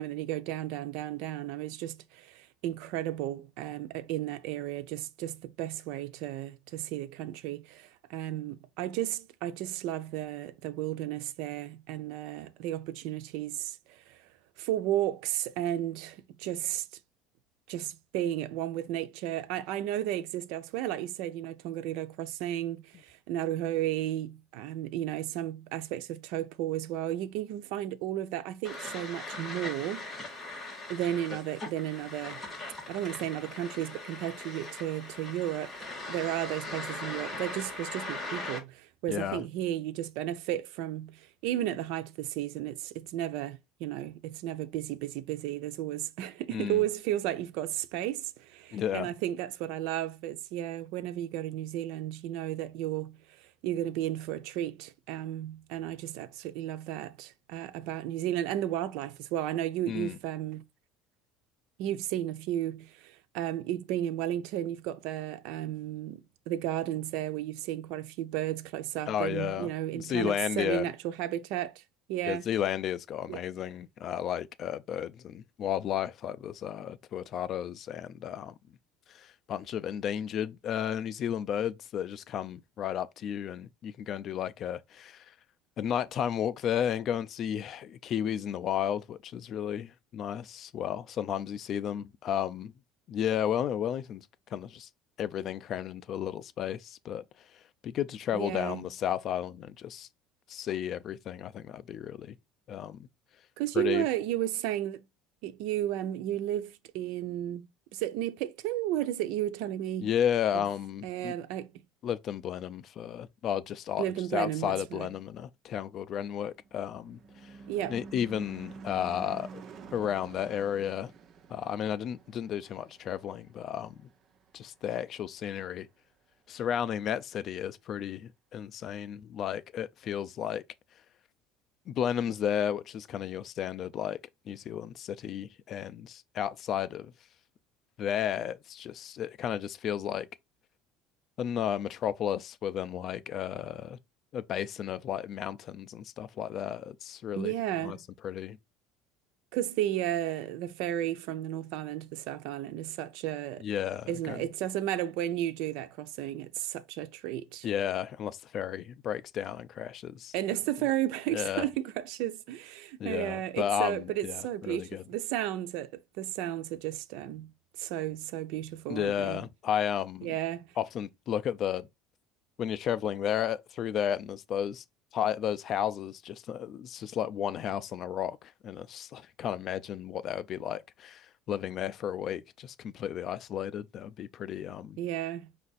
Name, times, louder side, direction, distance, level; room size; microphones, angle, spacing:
voice 1, 0.0-14.2 14.6-16.8 17.7-30.1 30.9-32.4 32.9-35.7 36.1-60.6 61.8-71.8 72.1-72.4 73.3-73.4 98.3-98.9 103.6-105.0 105.4-107.7 107.9-110.1 110.5-110.6 111.0-111.7 114.0-115.1 117.7-118.0 147.4-148.0 149.5-153.6 154.1-157.7 160.3-167.5 167.8-169.4 170.2-170.7 185.0-185.5, right 12 dB, 75° right, 0.5 m, -33 dB
sound 1, 28.6-38.6, left 2 dB, 15° left, 1.5 m, -40 dB
voice 2, 39.1-39.4 46.5-46.9 48.7-49.1 59.9-60.2 69.1-69.7 69.9-70.9 72.2-78.5 79.1-85.3 85.8-92.7 93.1-94.3 94.5-94.9 95.2-97.2 97.8-100.1 100.5-102.4 102.7-103.1 103.7-104.0 110.0-111.3 112.0-114.1 114.3-117.5 117.9-119.6 119.9-121.1 121.5-124.1 124.5-125.9 126.5-130.6 131.9-134.2 134.5-137.1 138.0-140.3 141.4-144.0 144.3-147.5 147.8-148.0 148.2-148.6 153.6-154.4 157.6-160.3 161.3-161.7 163.0-165.0 168.9-170.3 170.8-171.9 172.6-174.8 175.1-185.0, left 9 dB, 40° left, 0.4 m, -33 dB
Car passing by / Truck / Engine, 116.4-124.9, right 5 dB, 40° right, 0.7 m, -49 dB
5.3 x 2.5 x 4.0 m
cardioid pair, 145°, 0 cm